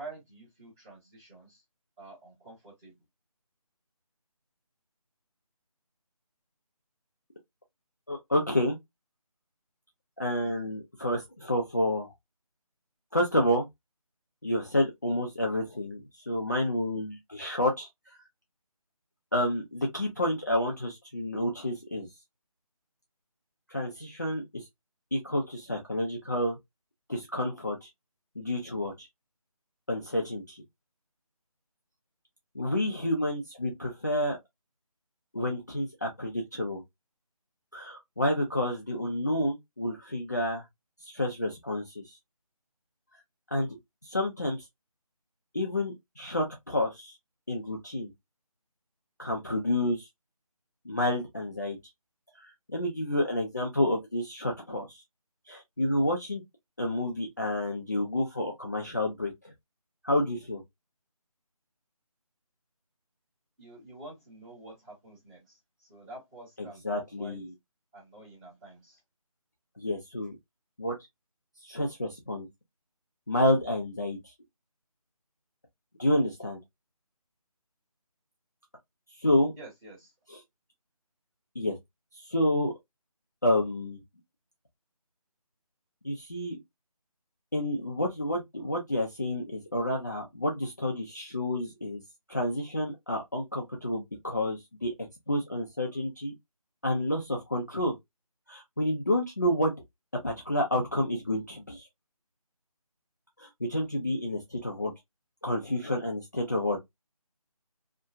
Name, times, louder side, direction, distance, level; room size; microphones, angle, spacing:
voice 1, 0.0-1.6 2.0-2.9 63.6-67.4 67.9-69.0 79.5-80.1, right 2 dB, 5° right, 0.7 m, -48 dB
voice 2, 8.1-8.8 10.2-12.1 13.1-13.7 14.4-17.9 19.3-22.1 23.7-24.6 25.1-26.6 27.1-27.9 28.4-29.1 29.9-30.6 32.5-34.4 35.3-36.8 37.7-40.6 41.0-42.1 43.5-43.8 44.0-44.6 45.5-47.1 47.5-48.1 49.2-50.1 50.9-51.8 52.4-52.5 52.7-55.0 55.5-56.4 56.8-59.3 60.0-60.6 66.8-67.5 69.8-70.4 70.8-71.0 71.6-72.5 73.3-74.2 76.0-76.6 79.2-79.5 80.3-80.4 81.6-81.8 82.1-82.7 83.4-84.0 86.0-86.6 87.5-92.0 92.3-94.9 95.3-96.3 96.8-98.0 98.5-99.7 100.2-101.9 103.4-104.9 105.4-106.9, left 1 dB, 30° left, 0.4 m, -29 dB
2.7 x 2.1 x 2.3 m
figure-of-eight pair, 165°, 19 cm